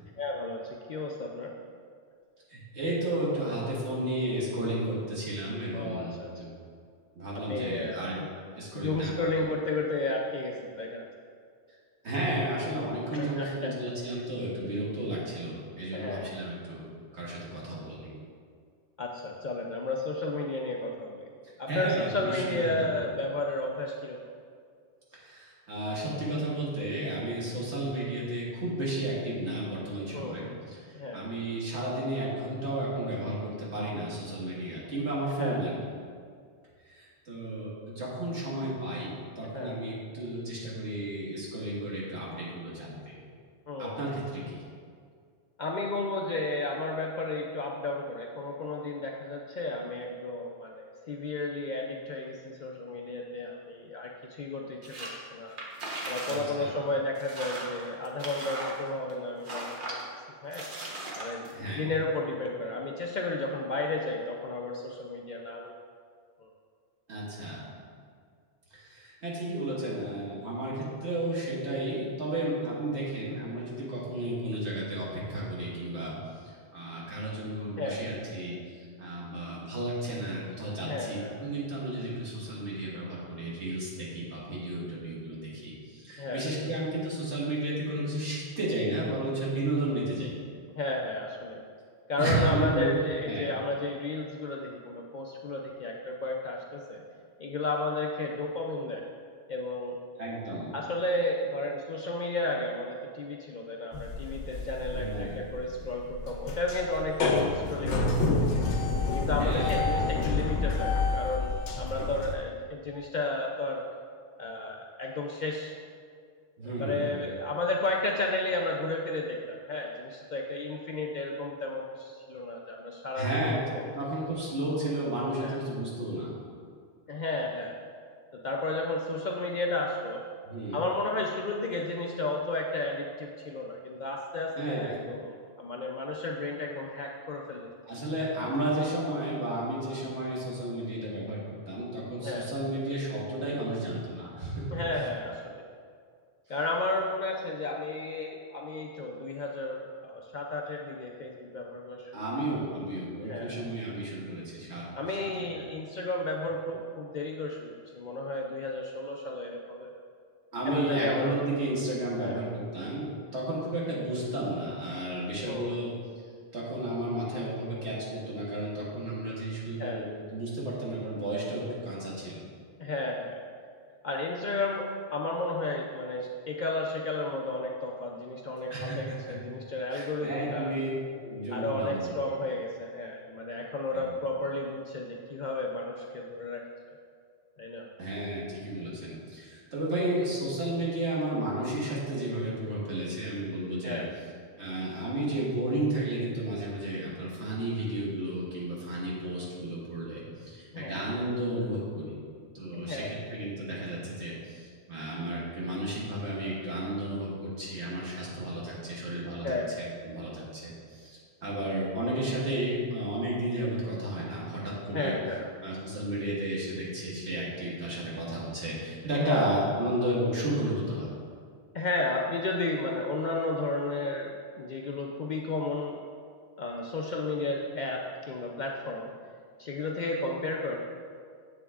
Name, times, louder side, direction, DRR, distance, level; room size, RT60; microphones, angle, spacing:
voice 1, 0.2-1.6 5.7-6.4 7.5-8.3 8.7-11.1 13.1-13.7 15.9-16.4 19.0-21.3 21.6-24.2 30.1-30.6 30.9-31.2 35.4-35.6 39.5-39.8 43.7-44.1 45.6-55.5 56.0-59.8 60.1-60.7 61.2-65.7 66.4-66.5 77.8-78.0 80.8-81.4 86.2-86.5 90.7-91.6 92.1-97.0 97.4-99.0 99.5-100.0 100.7-108.5 109.1-113.8 114.4-115.7 116.6-119.4 119.7-123.8 125.0-125.1 125.4-125.6 127.1-127.7 128.4-130.2 130.7-137.7 142.2-142.5 144.7-145.7 146.5-152.5 153.3-153.6 154.9-159.9 160.7-161.4 162.2-162.4 165.4-165.9 169.8-170.1 172.8-173.4 174.0-180.7 181.5-186.6 187.6-187.9 193.8-194.1 200.7-200.9 202.7-203.1 209.4-209.7 214.9-215.5 219.1-219.4 221.7-226.0 226.6-229.1 229.6-230.8, left 2 dB, 55° left, 0 dB, 0.5 m, -33 dB
voice 2, 2.5-6.5 7.2-8.2 8.6-9.1 9.4-9.5 12.0-18.2 21.7-23.0 25.1-35.7 36.9-43.2 43.8-44.6 56.3-56.7 61.5-61.9 67.1-67.7 68.7-90.4 92.2-92.9 93.3-93.5 100.2-100.7 104.9-105.4 109.4-109.8 116.6-117.2 123.1-123.6 123.9-126.3 130.5-130.8 134.6-134.9 137.8-144.8 152.1-154.9 155.2-155.6 160.5-165.9 166.5-172.4 178.7-179.3 179.9-180.9 181.2-182.1 183.9-184.1 188.0-194.0 194.6-202.2 202.5-215.1 215.6-221.1, right 1 dB, 75° right, -6 dB, 1.8 m, -33 dB
sound 1, 54.8-55.2 55.5-56.4 56.7-56.8 57.2-59.1 59.4-60.0 60.5-61.5, right 1 dB, 50° right, 1.1 m, -38 dB
sound 2, 103.9-112.3, left 3 dB, 80° left, 1.0 m, -29 dB
7.6 x 7.1 x 2.3 m, 2.1 s
omnidirectional pair, 1.2 m